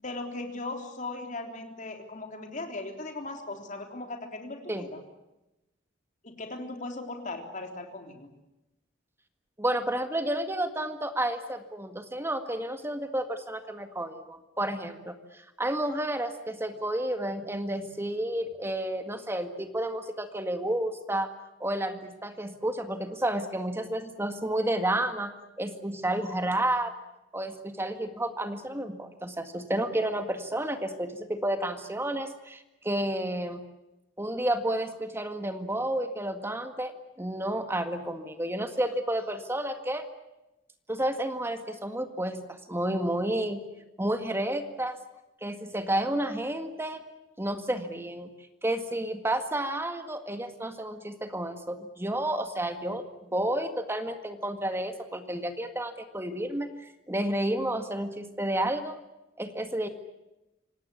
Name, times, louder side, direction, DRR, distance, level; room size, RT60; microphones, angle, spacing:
voice 1, 0.0-5.0 6.2-8.3, left 2 dB, 40° left, 4 dB, 3.6 m, -38 dB
voice 2, 9.6-21.3 21.6-26.9 27.3-33.6 34.2-40.1 40.9-43.6 44.0-45.0 45.4-47.0 47.4-48.3 48.6-53.0 53.3-59.0 59.4-59.9, right 1 dB, 15° right, 7 dB, 1.8 m, -31 dB
26.5 x 18.0 x 9.6 m, 0.95 s
head